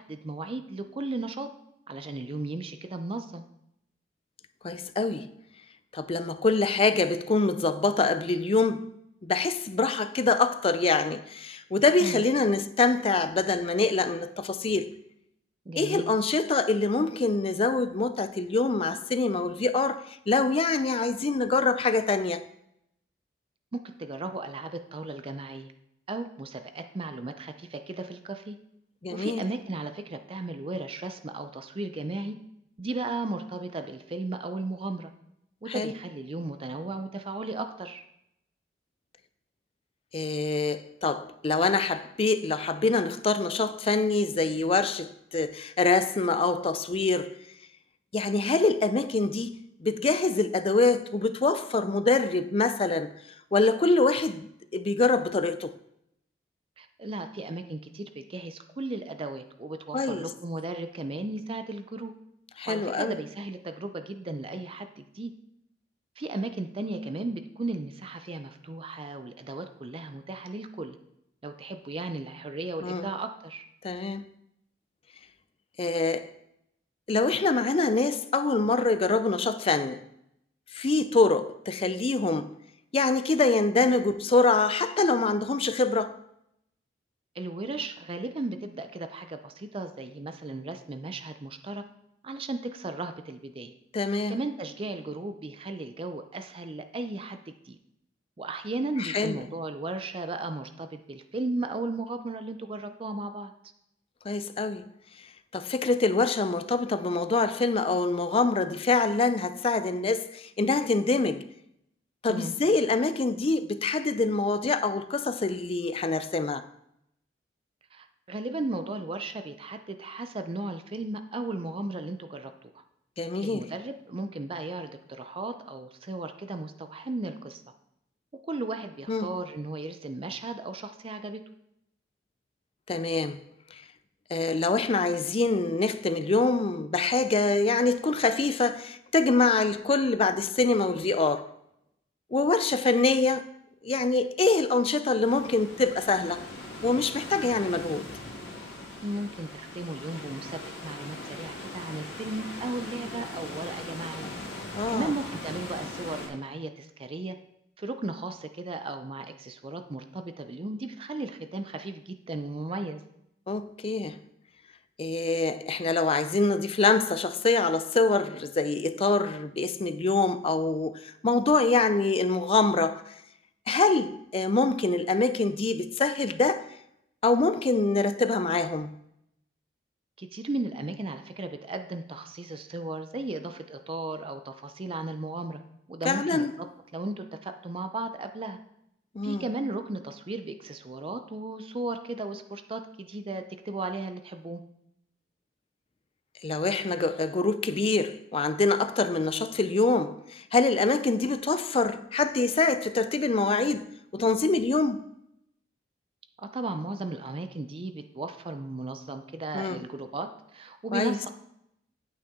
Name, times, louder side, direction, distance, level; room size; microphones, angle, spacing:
voice 1, 0.0-1.5 1.9-3.4 12.0-12.2 15.7-16.1 23.7-25.7 26.1-28.6 29.1-32.4 32.8-35.1 35.6-38.0 56.8-62.1 62.7-65.3 66.2-71.0 71.4-73.6 87.4-91.8 92.2-93.7 94.3-97.8 98.4-103.5 112.3-112.5 117.9-122.8 123.4-127.6 128.4-131.4 149.0-154.3 154.9-157.4 157.8-163.0 180.2-185.6 185.9-186.7 186.9-188.6 189.2-194.6 206.4-211.3, right 2 dB, 30° right, 0.4 m, -35 dB
voice 2, 4.6-5.3 5.9-8.9 9.2-14.9 15.8-22.4 29.0-29.5 35.7-35.9 40.1-47.4 48.1-53.1 53.5-55.7 59.9-60.3 62.6-63.2 72.8-73.1 73.8-74.3 75.8-76.3 77.1-80.0 80.7-82.5 82.9-86.2 93.9-94.3 99.0-99.4 104.2-104.8 105.5-111.4 112.2-116.7 123.2-123.7 129.1-129.3 132.9-133.4 133.7-133.8 134.3-141.5 142.3-143.5 143.8-146.4 146.8-148.0 154.7-155.1 163.5-164.2 165.0-173.2 173.7-176.7 177.2-178.9 186.0-186.5 189.1-189.4 196.4-203.9 204.1-205.1 209.5-209.8 210.9-211.2, left 3 dB, 30° left, 0.4 m, -25 dB
sound 1, 145.2-156.3, left 2 dB, 80° left, 2.4 m, -40 dB
8.7 x 8.7 x 3.6 m
head